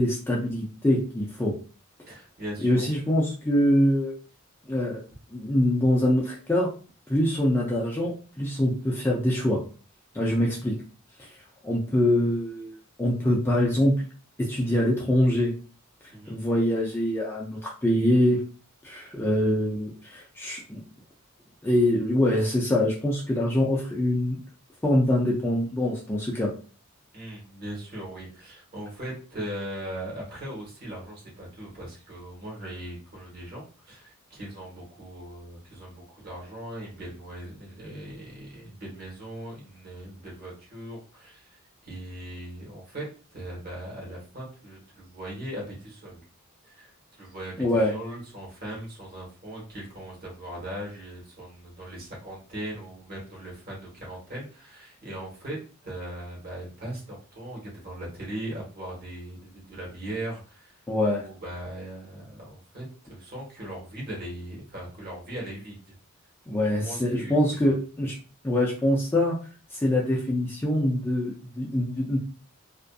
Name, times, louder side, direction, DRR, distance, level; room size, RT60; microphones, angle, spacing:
voice 1, 0.0-1.5 2.6-4.1 4.7-5.0 5.3-6.7 7.1-9.6 10.1-10.8 11.2-11.3 11.6-12.7 13.0-14.0 14.4-15.5 16.3-18.4 18.8-20.8 21.6-24.4 24.8-26.5 47.6-47.9 60.9-61.2 66.5-68.2 68.4-69.4 69.7-72.2, left 1 dB, 10° left, -3 dB, 0.4 m, -24 dB
voice 2, 2.1-2.9 16.1-16.4 27.1-41.6 41.8-43.1 43.3-46.2 46.6-46.9 47.2-47.6 47.9-55.6 55.8-60.7 61.1-65.9 66.6-67.3 67.6-67.7, right 1 dB, 45° right, -3 dB, 1.1 m, -39 dB
2.5 x 2.4 x 2.2 m, 0.38 s
head